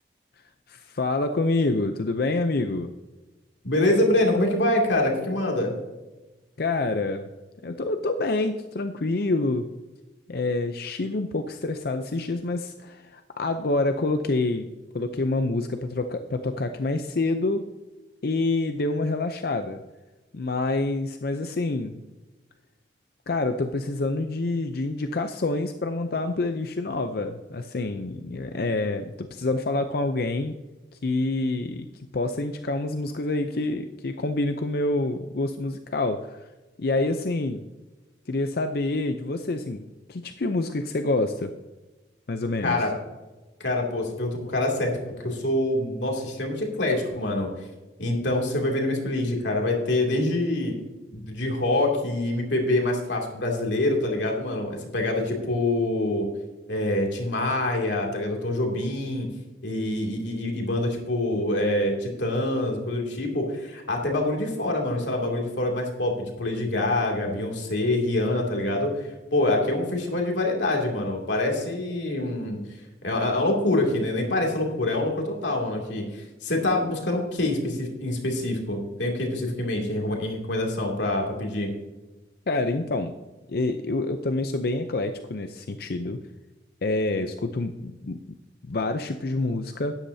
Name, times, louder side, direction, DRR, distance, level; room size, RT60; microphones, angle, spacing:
voice 1, 0.7-2.9 6.6-7.3 7.6-9.7 10.3-14.7 14.9-17.6 18.2-19.8 20.3-22.0 23.3-30.6 31.0-31.9 32.1-36.5 36.8-37.6 38.3-39.8 40.1-41.5 42.3-42.8 82.5-83.1 83.5-86.2 86.8-88.2 88.6-90.0, left 2 dB, 55° left, 7 dB, 0.6 m, -27 dB
voice 2, 3.6-5.7 42.6-42.9 43.6-44.9 45.2-47.5 48.0-50.7 51.3-56.3 56.7-59.3 59.6-68.9 69.3-72.6 73.0-81.7, left 1 dB, 90° left, 0 dB, 2.5 m, -25 dB
13.0 x 10.0 x 2.7 m, 1.1 s
head